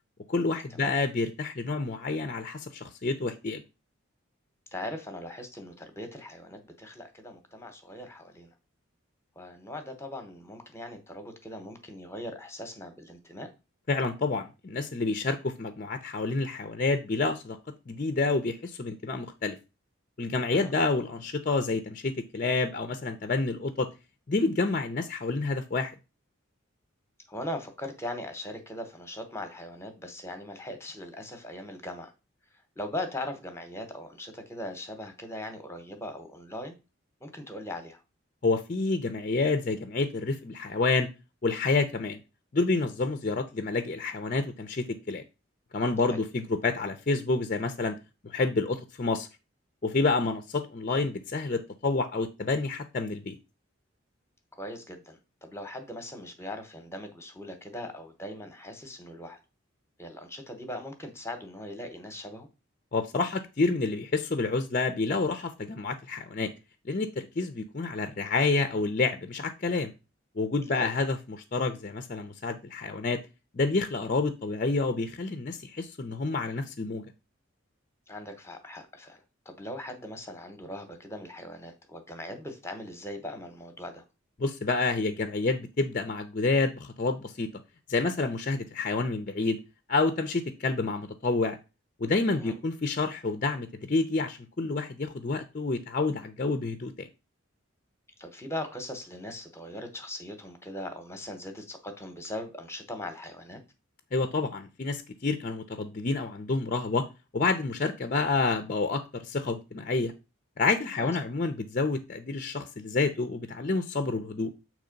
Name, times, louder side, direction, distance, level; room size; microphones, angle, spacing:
voice 1, 0.3-3.6 13.9-17.6 17.9-19.6 20.2-23.9 24.3-25.9 38.4-41.1 41.4-42.2 42.5-45.2 45.7-48.0 48.2-49.3 49.8-53.4 62.9-66.5 66.8-69.9 70.4-73.2 73.5-77.0 84.4-87.5 87.9-89.6 89.9-91.6 92.0-97.1 104.1-107.1 107.3-110.1 110.6-114.5, left 3 dB, 40° left, 0.5 m, -28 dB
voice 2, 4.7-8.5 9.4-13.5 20.5-20.7 27.3-32.1 32.5-36.7 37.2-38.0 46.0-46.2 54.5-59.4 60.0-62.5 70.7-70.9 78.1-84.0 92.3-92.6 98.2-103.6 111.0-111.1, left 1 dB, 15° left, 0.9 m, -40 dB
7.7 x 3.1 x 5.1 m
head